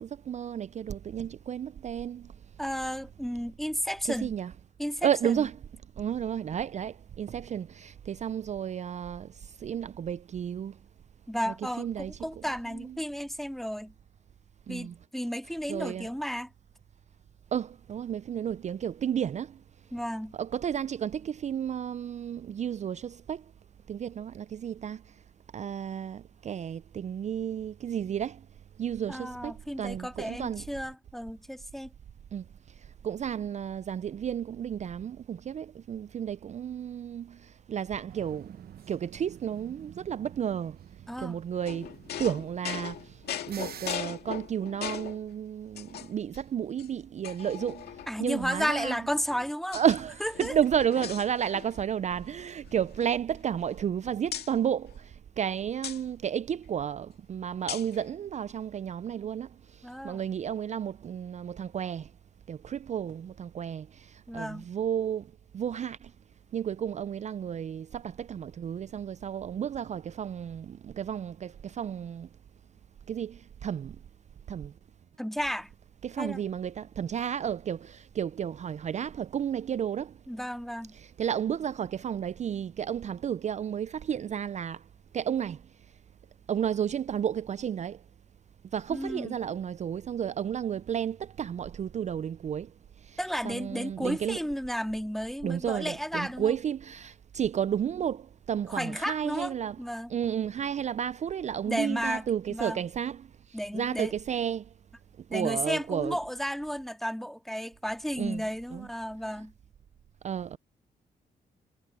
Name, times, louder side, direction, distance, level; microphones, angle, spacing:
voice 1, 0.0-2.3 4.0-4.5 5.0-5.6 6.0-10.8 11.5-12.4 12.7-13.0 14.7-15.0 15.7-16.1 17.5-19.6 20.4-23.4 23.9-25.0 25.5-28.4 28.8-30.6 32.3-32.4 33.0-38.5 38.9-40.8 41.2-41.9 42.2-49.0 49.7-62.1 62.5-65.3 65.5-66.1 66.5-72.3 73.1-74.0 74.5-74.7 76.0-80.1 80.9-84.8 85.1-85.6 86.5-88.0 88.7-92.7 93.0-93.2 93.4-94.4 95.4-99.8 100.1-104.7 105.3-106.2 108.2-108.4 108.7-108.9 110.2-110.6, right 9 dB, 45° right, 0.4 m, -32 dB
voice 2, 2.6-4.3 4.8-5.5 11.3-13.9 14.7-16.5 19.9-20.3 29.1-31.9 41.1-41.4 48.1-49.8 50.2-50.5 59.8-60.2 64.3-64.7 75.2-75.7 76.2-76.4 80.3-81.0 88.9-89.4 93.2-96.5 98.8-100.1 101.7-102.8 103.5-104.1 105.3-109.5, equal, ahead, 1.9 m, -33 dB
sound 1, 38.1-44.0, right 9 dB, 70° right, 1.0 m, -49 dB
sound 2, 41.6-45.2 45.8-46.4 46.8-46.9 47.2-48.3 49.1-50.0 50.3-51.8 52.1-52.3 52.6-53.9 54.3-54.5 55.8-56.0 57.7-58.0, left 10 dB, 80° left, 2.1 m, -39 dB
cardioid pair, 70°, 16 cm